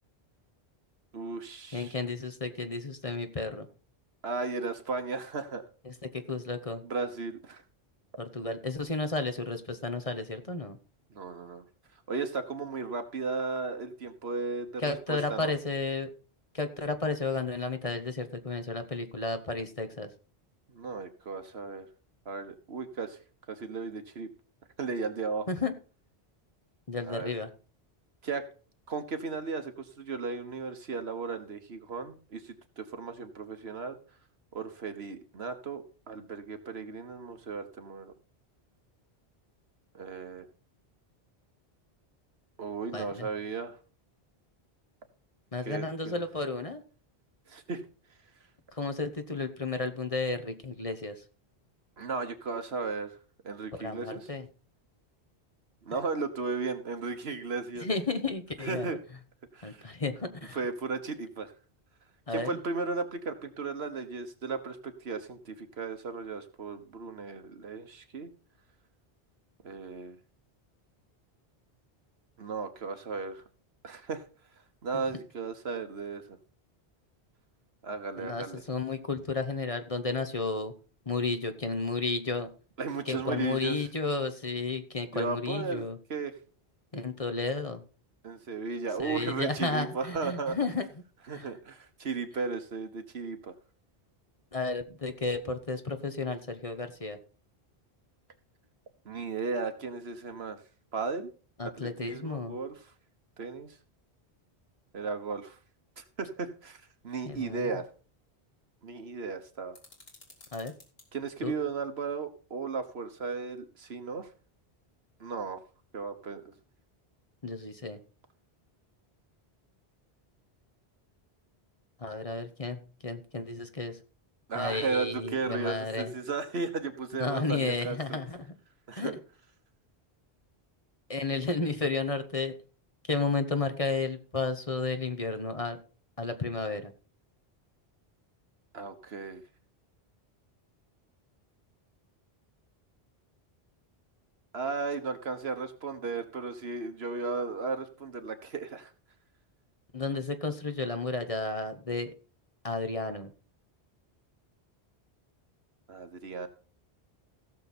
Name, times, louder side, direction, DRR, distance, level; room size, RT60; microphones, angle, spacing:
voice 1, 1.1-2.0 4.2-5.6 6.8-7.6 11.1-11.6 12.1-15.5 20.7-21.9 22.2-23.2 23.5-24.3 24.8-25.5 27.1-27.3 28.2-28.4 28.9-34.0 34.5-38.1 39.9-40.5 42.6-43.8 45.6-46.2 47.5-47.8 52.0-53.1 53.4-54.3 55.8-57.9 58.6-59.0 59.5-59.9 60.5-61.5 62.3-68.3 69.6-70.2 72.4-73.4 73.8-74.2 74.8-76.4 77.8-78.6 82.8-83.9 85.1-86.3 88.2-90.6 91.3-93.5 99.0-100.6 100.9-101.3 101.6-102.9 103.4-103.8 104.9-105.6 106.0-107.9 108.8-109.8 111.1-114.3 115.2-115.6 115.9-116.5 124.5-128.2 128.9-129.1 138.7-139.4 144.5-148.9 155.9-156.5, right 4 dB, 70° right, 8 dB, 1.5 m, -35 dB
voice 2, 1.7-3.7 5.9-6.8 8.2-10.8 14.8-16.1 16.5-20.1 25.5-25.7 26.9-27.5 42.9-43.3 45.5-46.8 48.7-51.1 53.8-54.4 57.8-58.9 59.6-60.6 62.3-62.5 78.2-80.7 81.1-82.5 83.1-86.0 86.9-87.8 89.0-90.8 91.3-91.4 94.5-97.2 101.6-102.5 107.2-107.7 110.5-110.7 111.4-111.5 117.4-118.0 122.0-124.0 124.5-126.1 127.2-128.5 129.0-129.1 131.1-132.5 133.1-135.8 136.2-136.9 149.9-152.1 152.6-153.3, left 3 dB, 35° left, 8 dB, 1.1 m, -32 dB
sound 1, 109.7-111.1, left 2 dB, 65° left, 3.1 m, -54 dB
16.5 x 6.8 x 4.3 m, 0.37 s
omnidirectional pair, 1.1 m